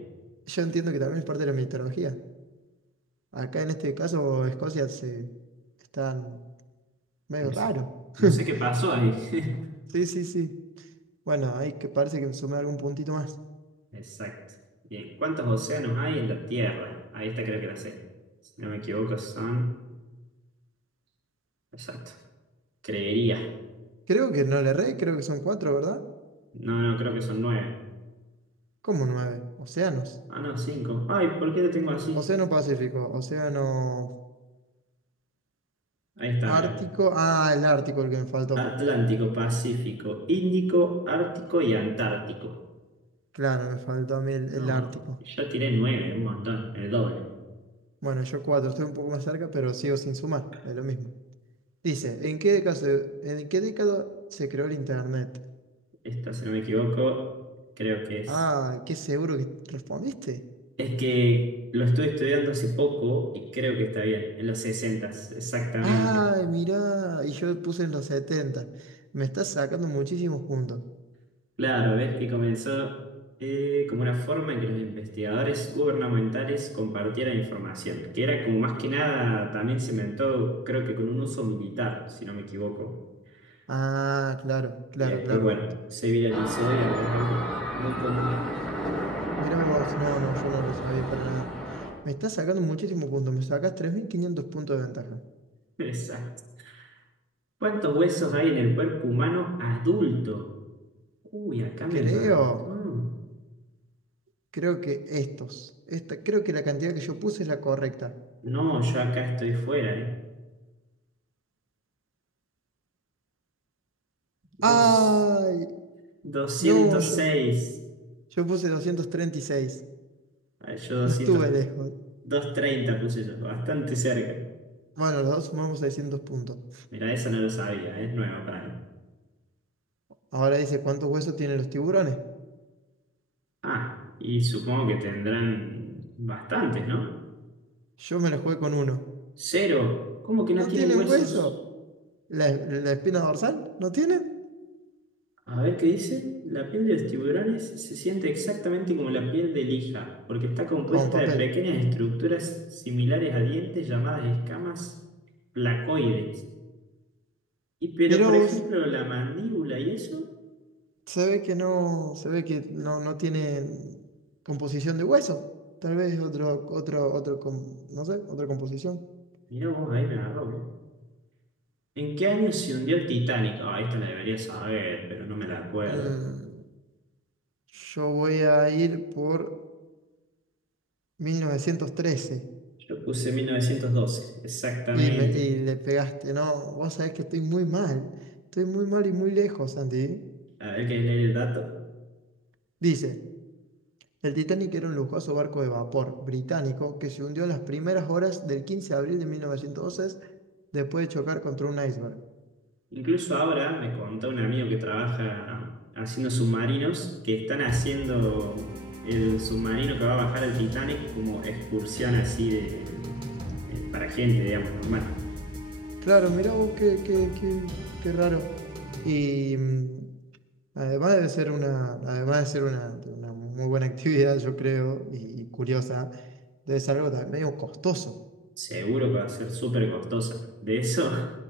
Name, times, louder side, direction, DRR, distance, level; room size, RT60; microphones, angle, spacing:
voice 1, 0.5-2.2 3.3-5.3 5.9-6.4 7.3-7.9 8.2-8.4 9.9-10.5 11.3-13.3 24.1-26.0 28.8-30.1 32.1-34.1 36.5-38.6 43.4-45.2 48.0-51.1 51.8-54.1 54.3-55.3 58.3-60.4 65.8-68.7 69.1-70.8 83.7-85.5 89.4-91.5 92.0-95.2 101.9-102.6 104.5-108.1 114.6-115.7 116.6-117.2 118.4-119.8 121.1-121.9 125.0-126.8 130.3-132.2 138.0-139.0 140.6-141.5 142.3-144.3 150.9-151.4 158.1-158.5 161.1-164.0 164.5-165.4 165.8-169.0 175.9-176.6 177.7-179.5 181.2-182.4 184.9-188.1 188.6-190.2 192.8-193.2 194.2-200.2 200.7-202.2 216.0-217.8 218.0-218.5 219.0-220.1 220.8-226.1 226.7-228.1, right 3 dB, 90° right, 11 dB, 0.9 m, -26 dB
voice 2, 8.2-9.6 13.9-14.3 14.9-18.0 18.6-19.7 21.7-22.2 22.8-23.5 26.5-27.8 30.3-32.2 36.2-36.7 38.6-42.6 44.6-44.8 45.2-47.3 56.0-57.2 57.8-58.4 60.8-66.2 71.6-72.9 73.4-83.0 85.0-87.5 87.7-88.4 95.8-96.3 96.6-96.9 97.6-100.5 101.3-102.3 102.6-103.1 108.4-110.1 114.7-115.0 116.2-117.7 120.6-121.5 122.2-124.4 126.9-128.8 133.6-133.9 134.2-137.1 139.4-140.0 140.2-141.4 145.5-154.9 155.5-156.3 157.8-160.3 169.5-170.6 172.0-176.1 182.9-185.5 190.6-191.7 202.9-213.2 213.7-215.1 228.6-231.3, right 1 dB, 65° right, -1 dB, 2.9 m, -27 dB
sound 1, 86.3-91.9, equal, 5° left, 6.4 m, -31 dB
sound 2, 207.7-219.1, equal, 25° right, 3.0 m, -37 dB
22.0 x 21.0 x 2.9 m, 1.2 s
head